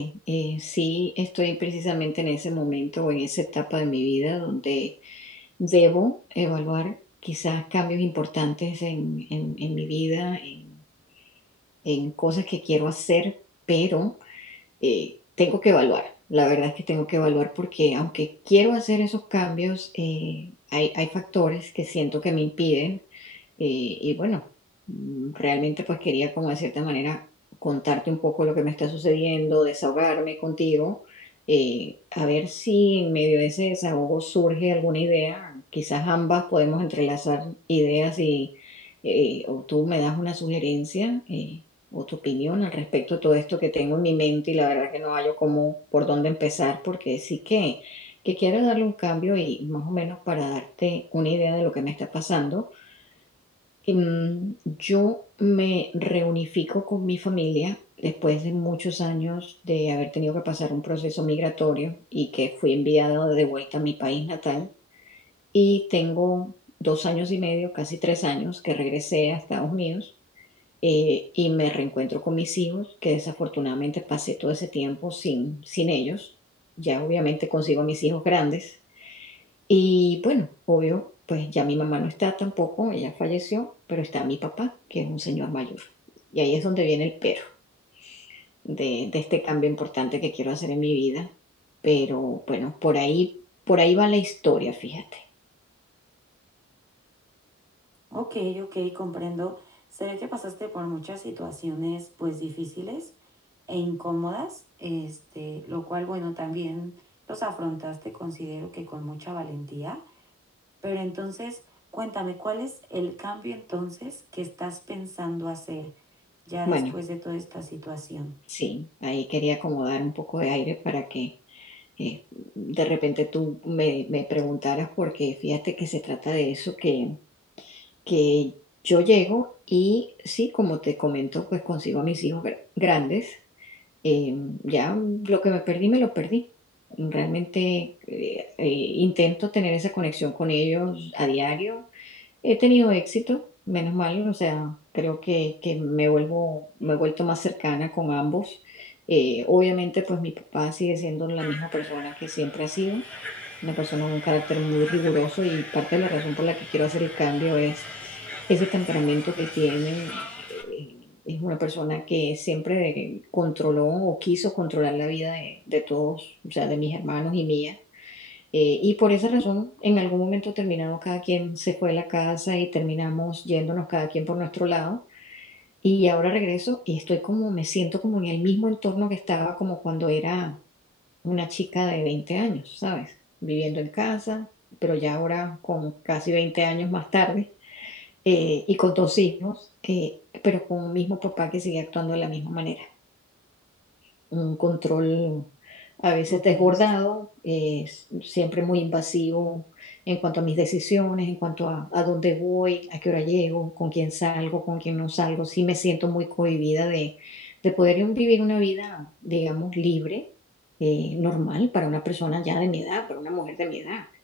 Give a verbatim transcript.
Eh, sí, estoy precisamente en ese momento o en esa etapa de mi vida donde debo evaluar quizás cambios importantes en, en- en mi vida, en, en cosas que quiero hacer, pero eh, tengo que evaluar. La verdad es que tengo que evaluar porque aunque quiero hacer esos cambios, eh, hay, hay factores que siento que me impiden. Eh, y bueno, mm, realmente pues quería como de cierta manera contarte un poco lo que me está sucediendo, desahogarme contigo, eh, a ver si en medio de ese desahogo surge alguna idea. Quizás ambas podemos entrelazar ideas y eh, o tú me das una sugerencia eh, o tu opinión al respecto de todo esto que tengo en mi mente y la verdad que no hallo cómo, por dónde empezar, porque sí que, que quiero darle un cambio y más o menos para darte una idea de lo que me está pasando. Em, yo me reunifico con mi familia después de muchos años de haber tenido que pasar un proceso migratorio y que fui enviada de vuelta a mi país natal. Y tengo dos años y medio, casi tres años, que regresé a Estados Unidos eh, y me reencuentro con mis hijos, que desafortunadamente pasé todo ese tiempo sin, sin ellos. Ya obviamente consigo a mis hijos grandes. Y bueno, obvio, pues ya mi mamá no está tampoco, ella falleció, pero está mi papá, que es un señor mayor. Y ahí es donde viene el pero de, de este cambio importante que quiero hacer en mi vida. Pero bueno, por ahí, por ahí va la historia, fíjate. Ok, ok, comprendo. Se ve que pasaste por muchas situaciones pues difíciles e incómodas, este, lo cual bueno, también los afrontaste, considero que con mucha valentía. Pero entonces, cuéntame, ¿cuál es el cambio entonces que estás pensando hacer ya Bueno, después de toda esta situación? sí, ahí quería como dar un poco de aire para que eh, de repente tú me, me preguntaras, porque fíjate que se trata de eso, que, que yo llego y sí, como te comento, pues consigo a mis hijos gra- grandes. Eh, ya lo que me perdí, me lo perdí. Realmente eh, eh, intento tener esa conexión con ellos a diario. He tenido éxito, menos mal, o sea, creo que, que me vuelvo, me he vuelto más cercana con ambos. Eh, obviamente, pues mi papá sigue siendo la misma persona que siempre ha sido, una persona con un carácter muy riguroso y parte de la razón por la que quiero hacer el cambio es ese temperamento que tiene. eh, Es una persona que siempre controló o quiso controlar la vida de, de todos, o sea, de mis hermanos y mía. Eh, y por esa razón, en algún momento terminamos, cada quien se fue de la casa y terminamos yéndonos cada quien por nuestro lado. Y ahora regreso y estoy como, me siento como en el mismo entorno que estaba como cuando era una chica de veinte años, ¿sabes? Viviendo en casa, pero ya ahora con casi veinte años más tarde eh, y con dos hijos, eh, pero con un mismo papá que sigue actuando de la misma manera. Un control a veces Ok, desbordado, eh, siempre muy invasivo en cuanto a mis decisiones, en cuanto a, a dónde voy, a qué hora llego, con quién salgo, con quién no salgo. Sí me siento muy cohibida de, de poder vivir una vida, digamos, libre, eh, normal para una persona ya de mi edad, para una mujer de mi edad.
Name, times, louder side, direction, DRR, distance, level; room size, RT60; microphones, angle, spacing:
voice 1, 0.0-6.9 7.2-10.7 11.8-13.3 13.7-15.1 15.4-24.4 24.9-27.2 27.6-41.6 41.9-53.0 53.9-64.7 65.1-65.2 65.5-66.5 66.8-70.1 70.8-76.3 76.8-79.4 79.7-81.0 81.3-85.9 86.3-87.5 88.0-91.3 91.8-93.3 93.7-95.2 116.7-116.9 118.5-122.2 122.6-127.2 127.6-128.5 128.8-136.4 137.0-143.4 143.7-153.0 153.6-175.6 175.8-180.6 181.2-183.1 183.4-184.5 184.8-190.1 190.4-192.9 194.3-210.2 210.8-214.0, left 2 dB, 30° left, 2 dB, 0.9 m, -25 dB
voice 2, 98.1-103.1 103.7-106.9 107.3-110.1 110.8-111.6 111.9-115.9 116.5-118.3 196.3-196.7, equal, 15° right, 3 dB, 1.9 m, -33 dB
sound 1, 151.4-160.6, left 2 dB, 5° left, 2.7 m, -39 dB
16.5 x 7.2 x 3.5 m, 0.31 s
head